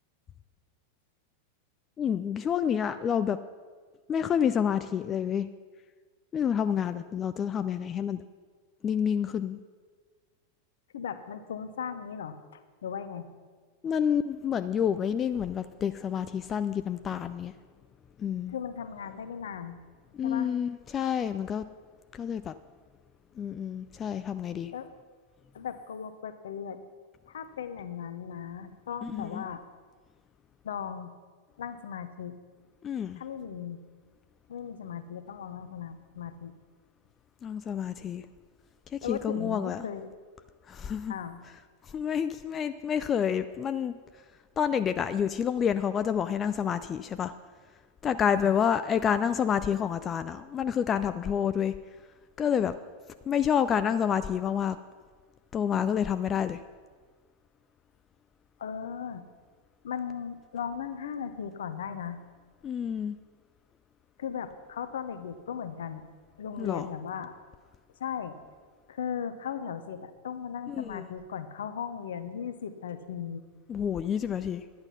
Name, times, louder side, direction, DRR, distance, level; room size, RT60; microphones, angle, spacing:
voice 1, 2.0-3.4 4.1-5.5 6.3-8.2 8.8-9.6 13.8-17.5 18.2-18.5 20.1-21.6 22.1-22.5 23.4-24.7 29.0-29.4 32.8-33.2 37.4-38.3 38.9-39.9 40.7-41.1 41.8-44.2 44.6-47.3 48.0-51.7 52.4-52.7 53.3-54.8 55.5-56.6 62.6-63.2 66.6-66.9 70.7-71.0 73.7-74.7, left 8 dB, 25° left, 12 dB, 0.4 m, -28 dB
voice 2, 10.9-13.3 18.5-19.8 20.2-20.5 24.7-24.9 25.5-26.8 27.3-29.6 30.6-31.1 31.6-32.4 33.2-33.8 34.5-36.5 39.0-40.1 41.1-41.4 48.3-48.5 58.6-59.2 59.8-62.2 64.2-66.0 66.4-67.3 68.0-68.4 68.9-73.4, left 7 dB, 65° left, 11 dB, 0.8 m, -37 dB
11.0 x 9.6 x 5.6 m, 1.5 s
figure-of-eight pair, 90°, 0 cm